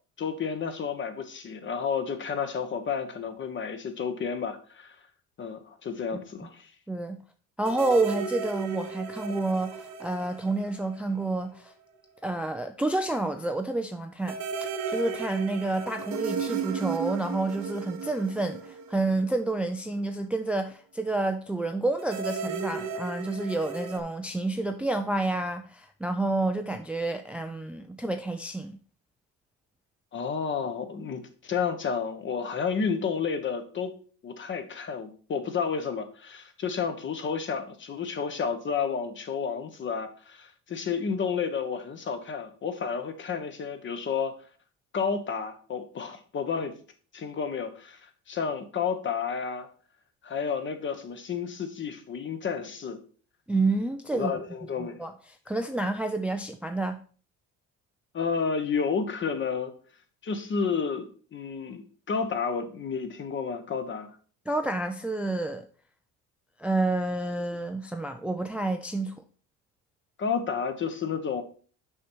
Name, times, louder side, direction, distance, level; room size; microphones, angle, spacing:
voice 1, 0.2-4.9 5.4-6.7 30.1-34.0 34.2-44.3 44.9-46.7 47.1-49.7 50.2-53.0 54.1-55.0 58.1-59.7 60.2-64.1 70.2-71.4, left 6 dB, 35° left, 1.2 m, -31 dB
voice 2, 6.9-7.2 7.6-11.7 12.2-14.4 14.9-28.8 53.5-54.3 54.8-55.1 55.5-57.0 64.5-65.7 66.6-69.2, right 2 dB, 5° right, 0.4 m, -29 dB
sound 1, 7.6-11.4 11.7-11.8 14.2-19.7 22.0-24.0, right 6 dB, 60° right, 0.9 m, -35 dB
6.3 x 5.4 x 4.6 m
cardioid pair, 120°, 32 cm